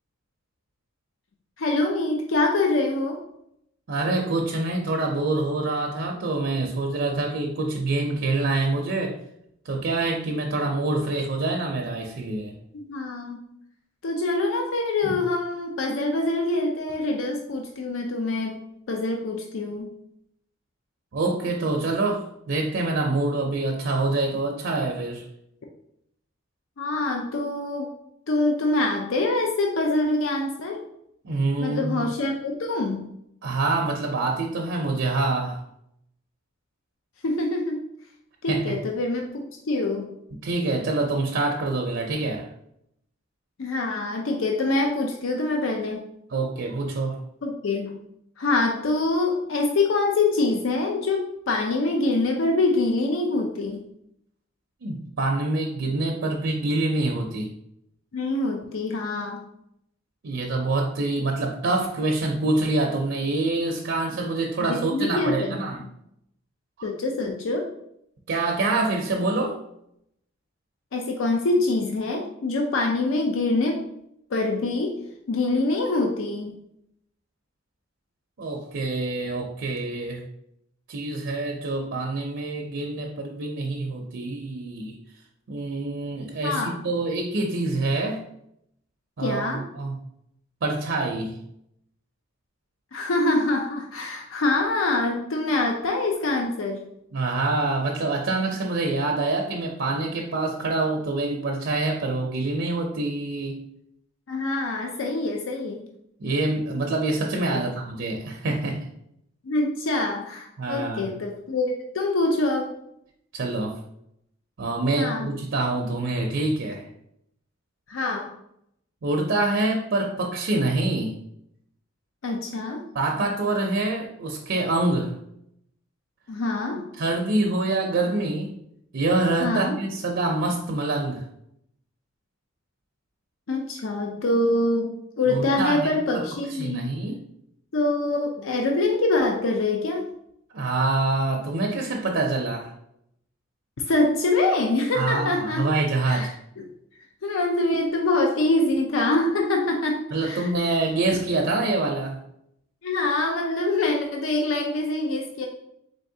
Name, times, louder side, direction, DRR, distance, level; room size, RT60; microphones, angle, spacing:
voice 1, 1.6-3.2 12.7-13.4 14.0-18.6 18.9-19.9 26.8-27.9 28.3-30.8 31.6-33.1 37.2-37.8 38.4-39.3 39.7-40.1 43.6-46.0 47.4-47.9 48.4-53.8 58.1-59.4 64.6-65.5 65.8-65.9 66.8-67.7 70.9-73.8 74.3-75.0 75.3-76.5 86.4-86.8 89.2-89.6 92.9-96.9 104.3-105.9 107.5-107.6 109.4-112.7 114.9-115.3 117.9-118.3 122.2-122.8 126.3-126.9 129.4-129.8 133.5-136.9 137.7-140.1 143.9-145.7 146.1-146.6 147.2-150.5 152.8-155.5, left 2 dB, 75° left, 2 dB, 0.5 m, -25 dB
voice 2, 3.9-9.2 9.6-12.5 15.0-15.2 21.1-25.3 31.2-32.1 33.4-35.6 38.5-38.7 40.4-42.5 46.3-47.2 54.8-57.5 60.2-65.8 66.8-66.9 68.3-69.6 78.4-80.2 80.9-85.0 85.5-88.2 89.2-90.0 90.6-91.4 97.1-103.6 106.2-108.9 110.6-111.1 113.3-113.8 114.6-116.9 119.0-121.2 122.9-125.1 127.0-128.5 128.9-131.2 135.3-136.2 136.5-137.2 140.5-142.7 144.9-146.3 150.1-152.2, right 2 dB, 60° right, 1 dB, 0.5 m, -26 dB
4.0 x 3.4 x 2.7 m, 0.75 s
head